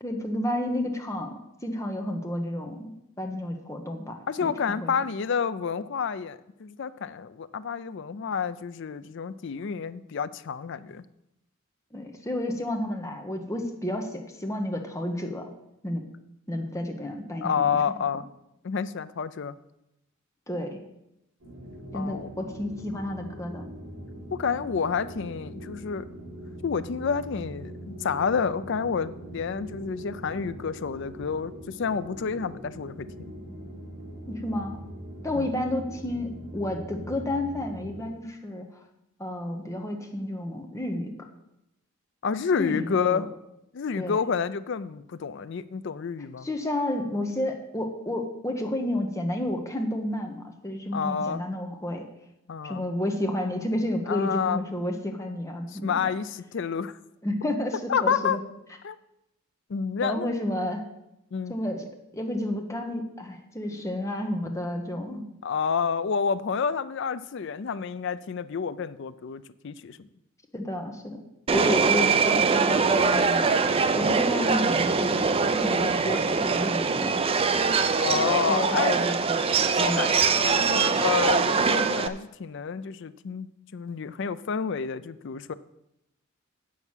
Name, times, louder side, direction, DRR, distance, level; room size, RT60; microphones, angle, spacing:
voice 1, 0.0-2.9 3.2-4.9 11.9-15.5 15.8-16.0 16.5-17.7 20.5-20.8 21.9-23.7 34.3-34.8 35.2-38.7 39.2-41.1 42.6-43.3 44.0-44.2 46.4-52.0 52.6-56.1 57.2-58.4 60.0-60.9 61.5-61.8 62.1-65.3 70.5-71.2 71.5-73.5 74.0-77.2 78.2-79.4 79.8-80.1, left 1 dB, 15° left, 3 dB, 1.0 m, -31 dB
voice 2, 4.3-11.0 17.4-18.2 18.6-19.6 21.9-22.3 24.3-26.1 26.6-33.3 35.4-35.5 42.2-43.3 43.7-46.5 50.9-51.4 52.5-52.8 54.1-54.6 55.7-56.9 57.9-58.4 58.8-59.0 59.7-60.3 61.3-61.5 65.4-70.1 78.0-79.1 79.7-85.5, left 6 dB, 55° left, 15 dB, 0.4 m, -29 dB
sound 1, 21.4-38.0, right 1 dB, 75° right, 4.0 m, -42 dB
Subway metro underground, 71.5-82.1, right 5 dB, 25° right, 0.4 m, -23 dB
8.0 x 6.3 x 7.3 m, 0.86 s
head